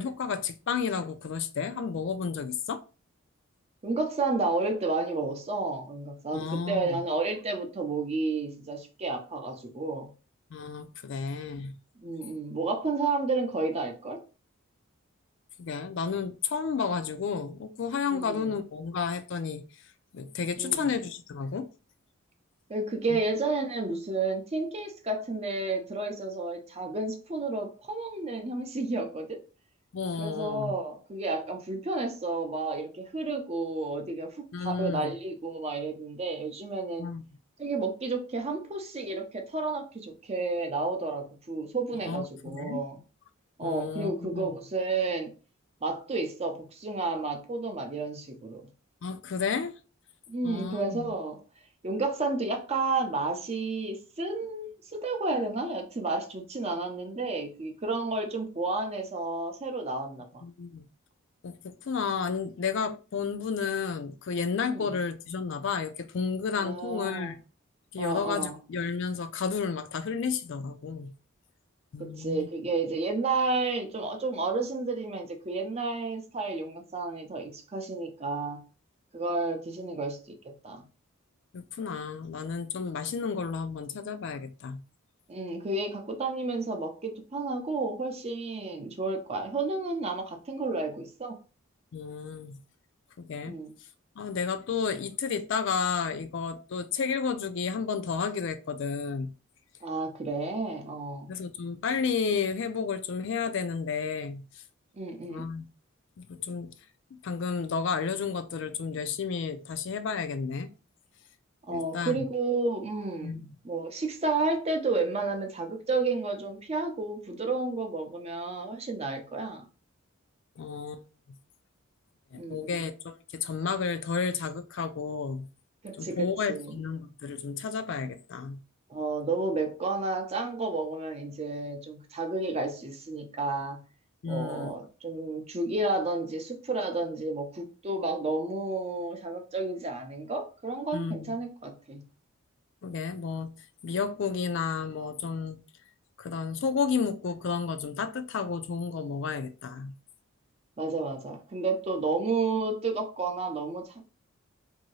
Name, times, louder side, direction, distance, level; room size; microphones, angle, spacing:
voice 1, 0.0-2.8 6.3-7.0 10.5-11.8 15.6-19.6 20.1-21.7 23.1-23.2 29.9-30.7 34.5-35.1 37.0-37.2 42.0-42.8 43.6-44.6 49.0-49.7 50.4-51.1 60.4-60.9 61.4-67.4 67.9-71.1 71.9-72.5 81.5-84.8 91.9-92.6 93.2-93.6 94.2-99.3 101.3-104.4 105.3-105.7 106.2-106.8 107.2-110.7 111.7-112.3 113.2-113.6 120.6-121.0 122.3-125.5 126.0-128.6 134.2-134.7 140.9-141.4 142.8-143.5 143.8-145.6 146.2-149.9, left 5 dB, 60° left, 0.4 m, -32 dB
voice 2, 3.8-10.1 12.0-14.2 18.1-18.5 20.6-20.9 22.7-29.4 30.2-37.1 37.6-43.0 43.6-45.3 45.8-48.7 50.3-51.4 51.8-60.3 64.7-65.0 66.6-67.3 68.0-68.6 72.0-78.6 79.1-80.8 85.3-91.4 93.5-93.7 99.8-101.3 105.0-105.5 111.7-113.4 113.6-119.6 122.3-122.8 125.8-126.8 128.9-133.8 134.3-142.0 150.8-154.0, right 3 dB, 30° right, 0.5 m, -31 dB
2.7 x 2.7 x 3.0 m
head